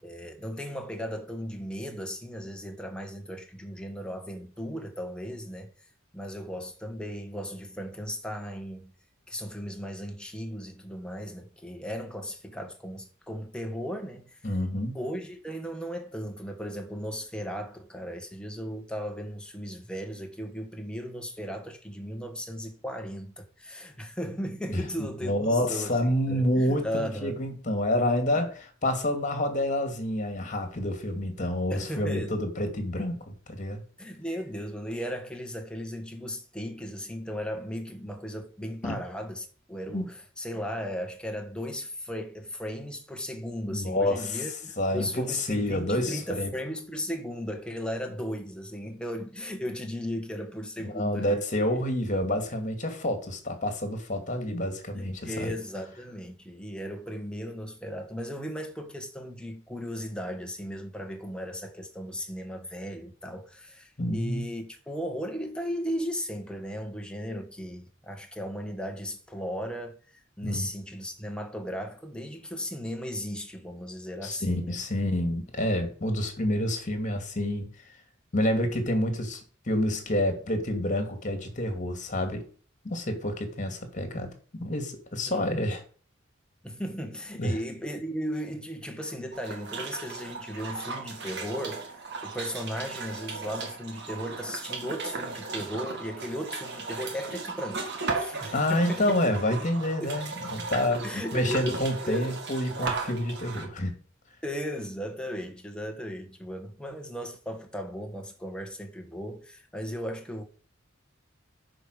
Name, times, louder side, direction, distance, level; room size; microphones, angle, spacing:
voice 1, 0.0-5.7 6.1-8.9 9.3-14.4 14.9-27.4 31.7-32.4 34.0-51.4 54.9-70.0 70.4-74.8 85.3-85.6 86.6-91.8 92.2-99.2 99.6-99.7 100.0-100.2 101.0-101.8 102.0-102.4 104.4-110.4, equal, 5° left, 1.6 m, -36 dB
voice 2, 14.4-15.0 25.2-33.8 38.8-39.0 39.9-40.1 43.7-44.4 44.8-46.5 50.8-55.5 64.0-64.4 70.4-70.7 74.2-77.7 78.3-79.4 79.6-82.5 82.8-85.8 87.3-87.6 98.5-104.0, left 1 dB, 40° left, 2.4 m, -28 dB
sound 1, 89.3-103.6, right 4 dB, 60° right, 2.3 m, -36 dB
10.0 x 5.2 x 6.7 m
head